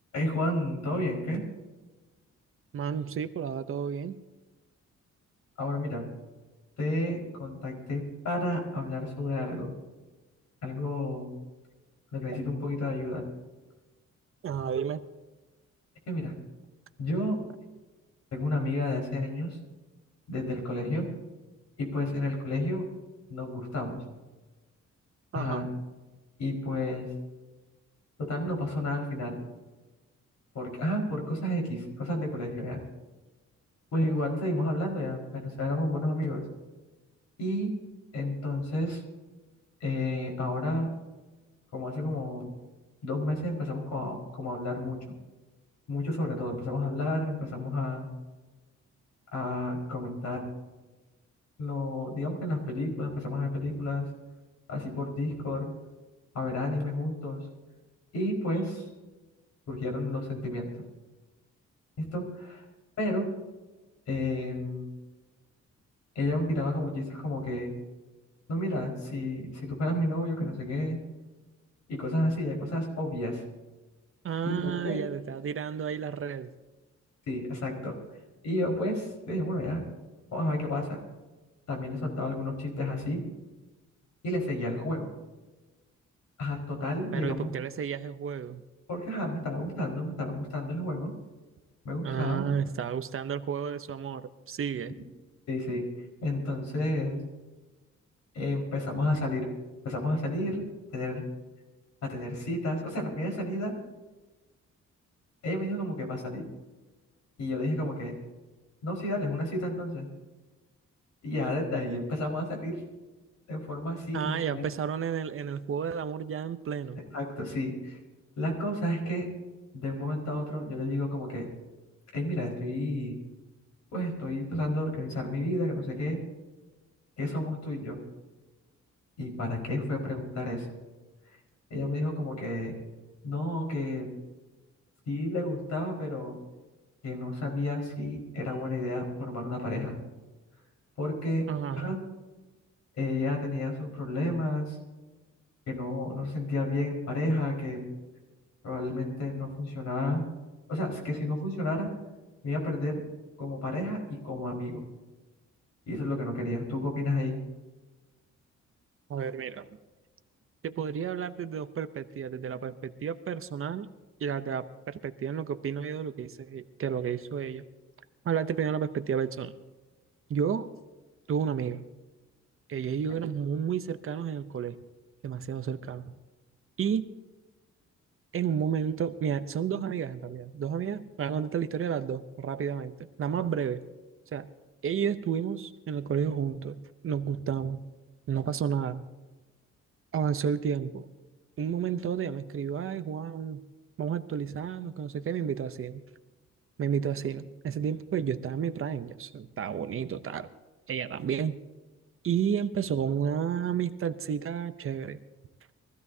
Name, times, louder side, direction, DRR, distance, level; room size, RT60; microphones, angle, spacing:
voice 1, 0.1-1.4 5.6-6.1 6.8-9.7 10.6-11.3 12.1-13.2 16.1-16.3 17.0-17.4 18.3-19.6 20.3-21.1 21.8-22.8 23.3-24.0 25.3-25.7 26.4-27.1 28.2-29.5 30.5-32.8 33.9-36.4 37.4-37.7 38.1-39.0 39.8-40.9 41.7-42.5 43.0-45.0 45.9-48.1 49.3-50.4 51.6-54.1 54.7-55.7 56.3-57.4 58.1-58.8 59.7-60.7 62.0-62.6 63.0-63.3 64.1-64.9 66.1-67.7 68.5-71.0 71.9-73.4 74.4-75.0 77.3-77.9 78.4-79.8 80.3-81.0 81.7-83.2 84.2-85.1 86.4-87.5 88.9-91.1 91.8-92.4 95.5-95.8 96.2-97.2 98.3-99.5 99.8-100.6 100.9-101.2 102.0-103.7 105.4-106.4 107.4-108.1 108.8-110.1 111.2-112.8 113.5-114.6 117.0-118.0 118.4-119.3 119.7-121.5 122.1-123.2 123.9-126.2 127.2-128.0 129.2-130.7 131.7-132.7 133.2-134.1 135.1-136.4 137.0-140.0 141.0-141.4 141.7-142.0 143.0-144.8 145.7-147.8 148.6-150.2 150.7-151.9 152.4-153.0 153.4-154.8 155.9-157.4 183.4-183.5, left 1 dB, 65° left, 0 dB, 4.8 m, -31 dB
voice 2, 2.7-4.2 14.4-15.0 25.3-25.6 74.2-76.5 87.1-88.6 92.0-94.9 114.1-117.0 141.5-141.9 159.1-159.7 160.6-163.9 164.2-167.6 168.2-169.5 170.3-170.7 171.3-171.8 172.7-174.8 175.2-176.1 176.8-177.1 178.3-183.8 184.3-184.5 184.8-187.9 188.3-189.0 190.1-191.1 191.6-193.6 194.0-196.0 196.8-200.5 200.9-201.6 202.2-205.2, right 8 dB, 50° right, 11 dB, 0.7 m, -31 dB
23.0 x 15.0 x 2.8 m, 1.2 s
wide cardioid pair, 165°, 29 cm